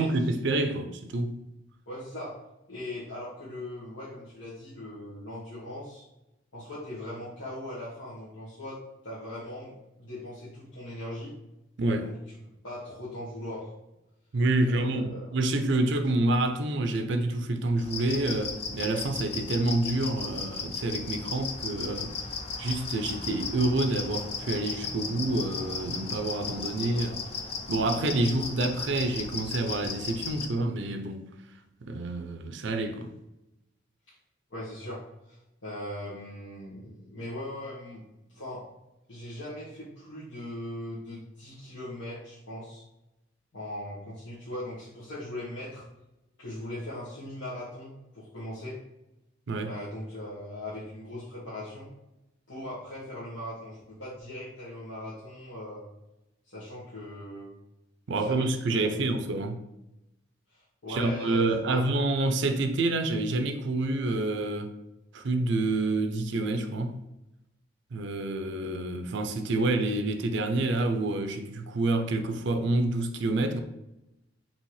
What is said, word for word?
que t'espérais, quoi, c'est tout. Ouais, c'est ça. Et alors que le, ouais, comme tu l'as dit, le, l'endurance, en soi, tu es vraiment K O à la fin. Donc en soi, tu as vraiment dépensé toute ton énergie. Ouais. Donc tu peux pas trop t'en vouloir. Oui, clairement. Euh, Moi, je sais que, tu vois, comme mon marathon, j'avais pas du tout fait le temps que je voulais, euh, mais à la fin, ça a été tellement dur, euh, tu sais, avec mes crampes, que euh, juste, j'étais heureux d'avoir pu aller jusqu'au bout, euh, de ne pas avoir abandonné. Bon, après, les jours d'après, j'ai commencé à avoir la déception, tu vois, mais bon, euh, ça allait, quoi. ouais, c'est sûr. Euh, mais ouais, ouais, ouais, enfin, j'ai jamais fait plus de, de dix kilomètres, je pense, en continu, tu vois. Donc c'est pour ça que je voulais me mettre, que je voulais faire un semi-marathon pour commencer, Ouais. euh, donc euh, avec une grosse préparation, pour après faire le marathon. Je peux pas direct aller au marathon, euh, sachant que Bon, après, ça moi, me... ce que j'avais fait en soi, hein. Genre, Ouais, euh, enfin, avant cet été, là, j'avais jamais couru euh, plus de dix kilomètres, je crois. Euh, Enfin, c'était ouais, l'é- l'été dernier, là, où euh, j'ai dû courir quelques fois onze douze kilomètres.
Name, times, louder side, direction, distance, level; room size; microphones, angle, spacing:
voice 1, 0.0-1.4 11.8-12.1 14.3-22.1 22.6-27.2 27.7-31.3 31.9-33.1 49.5-49.7 58.1-59.6 60.9-64.7 65.1-67.0 67.9-73.6, right 2 dB, 65° right, 0.5 m, -28 dB
voice 2, 1.9-2.4 2.7-6.0 6.5-11.3 12.0-12.2 12.6-13.7 14.6-15.3 34.5-38.6 39.1-42.8 43.5-45.8 46.4-48.8 49.6-51.9 52.5-55.8 56.4-57.5 58.1-59.0 60.5-61.9, left 1 dB, 75° left, 1.3 m, -39 dB
sound 1, 17.8-30.5, left 4 dB, 35° left, 0.6 m, -36 dB
5.4 x 2.9 x 3.2 m
head